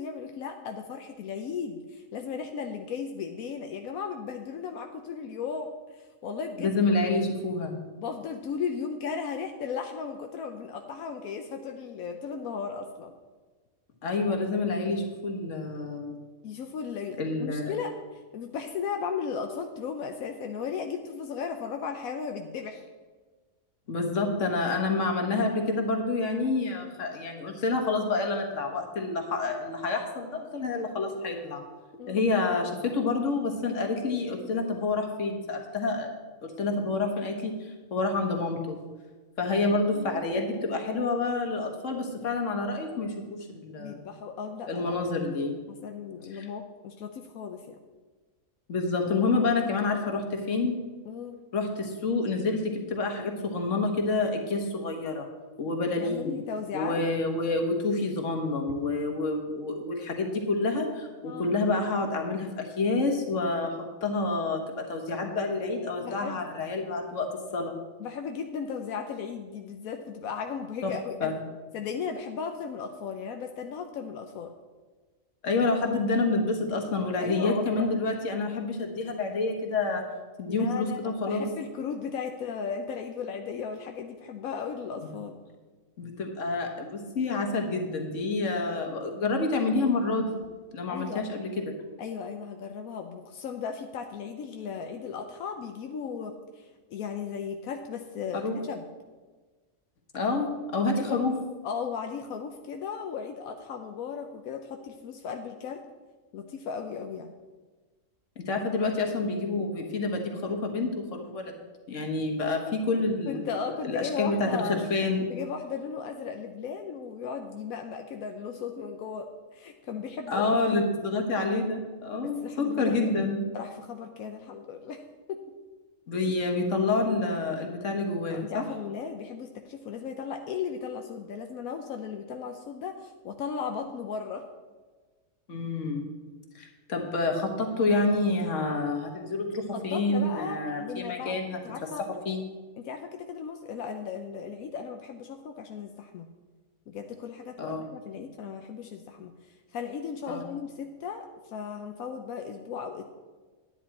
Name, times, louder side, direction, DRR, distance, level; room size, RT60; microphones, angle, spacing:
voice 1, 0.0-6.9 8.0-13.1 16.4-22.9 32.0-32.3 39.7-40.2 43.8-45.0 45.7-47.8 51.1-51.4 56.0-57.0 61.2-61.5 66.0-66.5 68.0-71.3 71.7-74.5 77.2-77.9 80.5-85.3 90.9-91.3 92.0-98.8 101.0-101.2 101.6-105.8 106.3-107.3 113.3-114.8 115.2-120.6 122.2-123.2 123.5-125.0 125.3-125.4 128.3-134.4 139.7-141.4 141.6-142.0 142.8-146.3 146.9-153.0, left 6 dB, 90° left, 5 dB, 1.1 m, -36 dB
voice 2, 6.6-7.7 14.0-16.2 17.2-17.7 23.9-31.6 32.1-36.1 36.4-37.5 37.9-38.8 39.4-44.1 44.7-45.6 46.3-46.5 48.7-50.8 51.5-55.3 55.6-56.4 56.7-63.8 64.0-67.8 70.8-70.9 71.2-71.4 75.4-80.1 80.4-81.5 86.0-90.4 90.7-91.5 98.3-98.6 100.1-101.3 108.4-111.6 111.9-113.5 113.9-115.2 120.3-123.4 126.1-128.6 135.5-136.1 136.6-141.6 142.0-142.4 147.6-147.8 150.3-150.4, left 3 dB, 60° left, 3 dB, 1.7 m, -28 dB
10.0 x 10.0 x 4.1 m, 1.3 s
omnidirectional pair, 1.4 m